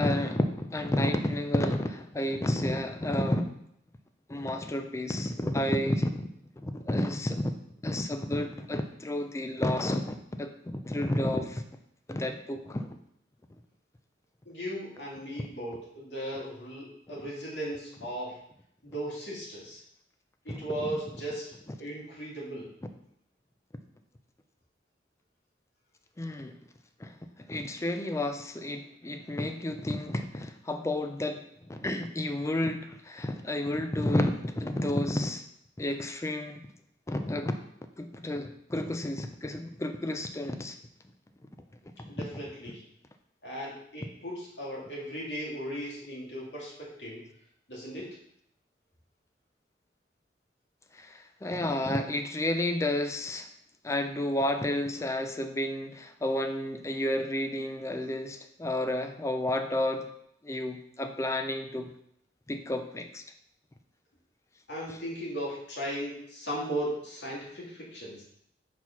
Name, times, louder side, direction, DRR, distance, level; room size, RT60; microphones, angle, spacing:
voice 1, 0.0-3.5 4.3-6.3 6.6-7.5 7.8-11.6 12.1-12.9 20.5-20.9 26.2-26.6 27.0-27.1 27.5-31.4 31.7-35.4 35.8-36.7 37.1-37.5 38.0-40.8 42.0-42.1 50.9-53.5 53.8-60.1 60.4-61.9 62.5-63.2, left 1 dB, 15° left, 7 dB, 0.4 m, -31 dB
voice 2, 14.5-18.4 18.8-19.8 20.4-22.7 42.1-42.8 43.4-47.3 47.7-48.1 64.7-68.2, right 1 dB, 75° left, -6 dB, 2.3 m, -37 dB
4.5 x 4.2 x 5.7 m, 0.73 s
head